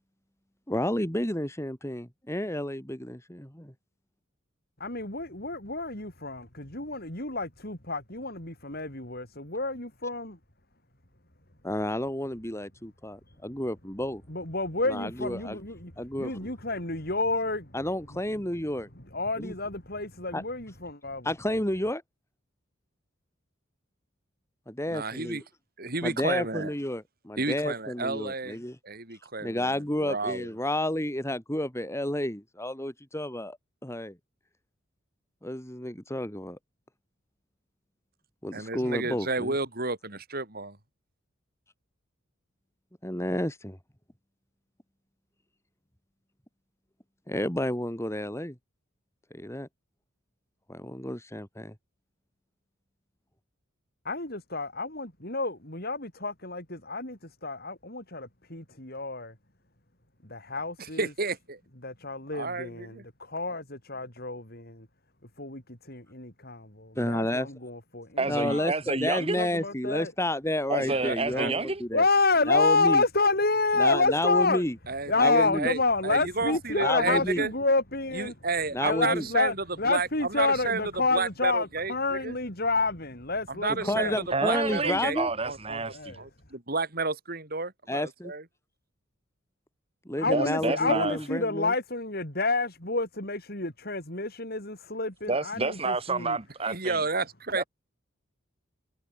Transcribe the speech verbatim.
Raleigh bigger than Champaign, and L A bigger than Champaign. I mean, where where where are you from? Cause you want to, you like Tupac. You want to be from everywhere. So where are you from? Uh, I don't want to be like Tupac. I grew up in both. But but where nah, are you I from? Up, you, I, you, I grew you, up. You claim New York. I don't claim New York. All these other places. Like, I, where are you from, Robert? I claim New York. My dad. Nah, he be he be my claiming dad from New York. My he be claiming L A. York, nigga. And he be claiming. Nigga, I grew up Raleigh. in Raleigh and I grew up in L A. So I don't know what you talking about. Like, what's this nigga talking about? Went and to this nigga both, Jay man. Will grew up in a strip mall. That's nasty. Everybody wouldn't go to L A. Tell you that. Everybody wouldn't go to Champaign. I need to start. I want, you know, when y'all be talking like this, I need to start. I, I want y'all to P T R the houses that y'all lived right, in, man. The cars that y'all drove in before we continue any convo. No, that's, that's what I'm going for. As no, a, let's, as a that's nasty. That. Let's stop that right as a, there. As a youngin'? Right, no, let's start there. Not, let's not start. with me. Hey, Yo, hey, come on. Hey, let's you gonna see that? Hey, nigga. You grew up in. You, hey, I'm not ashamed of the black. I'm not ashamed of the black metal gate. Currently driving. Let's. I'm not ashamed of the black metal gate. Oh, that's nasty. The black metal screen door. Aston. I want to see the lights on your dashboard to make sure your transmission isn't slipping. That's that's not something I, I think. Yo, that's crazy.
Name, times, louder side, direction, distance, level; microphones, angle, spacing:
voice 1, 0.7-3.7 11.6-14.2 14.9-15.6 16.0-16.5 17.7-18.9 19.4-19.5 20.3-20.4 21.2-22.0 24.7-25.4 26.0-28.8 29.4-33.6 33.8-34.2 35.4-36.6 38.4-39.5 43.0-43.8 47.3-48.6 49.3-49.7 50.7-51.7 67.0-67.5 68.3-72.0 72.5-73.0 73.8-74.8 75.2-75.7 76.5-77.4 78.7-79.3 83.8-85.3 87.9-88.3 90.1-91.7, left 1 dB, 15° left, 3.9 m, -31 dB
voice 2, 4.8-10.4 14.3-15.9 16.2-17.7 19.1-21.3 54.1-59.3 60.3-61.1 61.8-64.9 65.4-68.7 69.4-70.1 71.9-74.6 75.1-78.3 78.8-84.2 85.9-86.2 90.2-96.4, left 3 dB, 50° left, 7.4 m, -29 dB
voice 3, 24.9-25.4 25.8-26.7 27.4-28.6 28.8-30.5 38.5-40.8 60.8-61.6 62.3-63.0 70.8-71.5 74.9-77.5 78.1-79.6 79.8-82.4 83.5-85.8 86.2-88.4 96.7-97.6, right 3 dB, 50° right, 4.2 m, -31 dB
voice 4, 68.2-69.5 70.7-71.8 84.3-86.2 90.3-91.2 95.3-97.0 97.5-97.6, right 3 dB, 30° right, 2.0 m, -29 dB
head